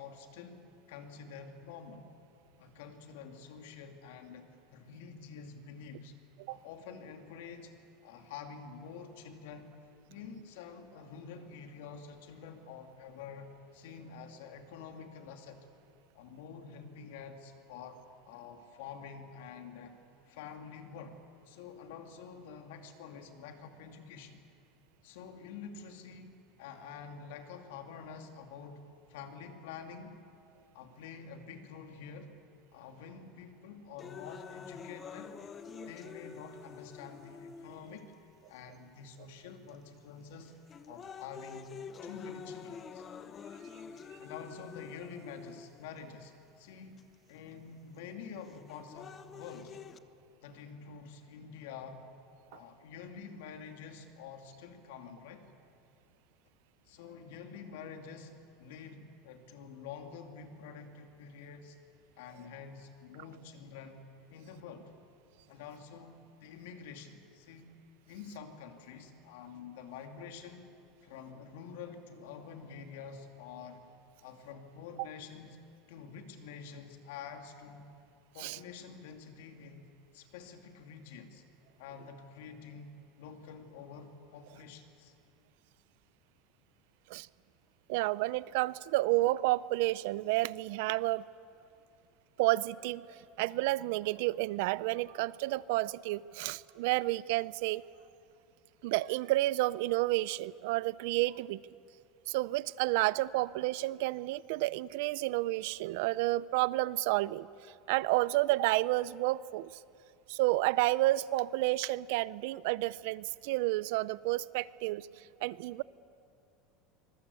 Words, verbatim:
are still considered normal. Uh, cultural, social, and religious beliefs often encourage uh, having more children. In some uh, rural areas, uh, children are ever seen as an economical asset, uh, more helping hands for uh, farming and uh, family work. So, and also the next one is lack of education. So, illiteracy uh, and lack of awareness about family planning uh, play a big role here. Uh, when people are not educated, they may not understand the economic and the social consequences of having too many children. And also the early marriages. marriages. See, in many of the parts of the world, that includes India, uh, early marriages are still common, right? So early marriages lead uh, to longer reproductive periods and hence more children in the world. And also the immigration. See, in some countries, um, the migration from rural to urban areas or uh, from poor nations to rich nations adds to population density in specific regions and that creating local overpopulations. Yeah, when it comes to the overpopulation, where we have a positive as well as negative in that. When it comes to the positive, where we can say the increase of innovation or the creativity, so which a larger population can lead to the increased innovation or the problem solving, and also the diverse workforce. So a diverse population can bring a different skills or the perspectives and even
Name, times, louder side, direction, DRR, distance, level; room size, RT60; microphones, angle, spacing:
voice 1, 0.0-2.0 2.6-6.1 6.5-7.7 8.0-9.7 10.1-15.7 16.1-20.0 20.3-21.2 21.5-24.4 25.0-28.8 29.1-30.2 30.7-32.3 32.7-35.3 35.8-38.2 38.5-40.5 40.8-41.7 42.0-43.0 44.2-47.0 47.3-49.8 50.4-52.0 52.5-55.5 56.9-61.8 62.2-65.0 65.5-67.8 68.1-70.7 71.0-73.8 74.2-75.6 75.9-77.9 78.3-79.9 80.1-81.4 81.8-85.1, left 6 dB, 85° left, 5 dB, 2.6 m, -48 dB
sound 1, 34.0-38.0 38.7-38.8 39.7-40.0 40.5-46.0 47.0-47.1 48.5-50.0, left 6 dB, 25° left, 0.7 m, -47 dB
voice 2, 87.9-91.3 92.4-97.8 98.8-101.6 102.3-107.5 107.9-109.7 110.3-115.8, right 18 dB, 65° right, 20 dB, 0.5 m, -30 dB
25.0 x 21.0 x 8.3 m, 2.6 s
cardioid pair, 165°, 0 cm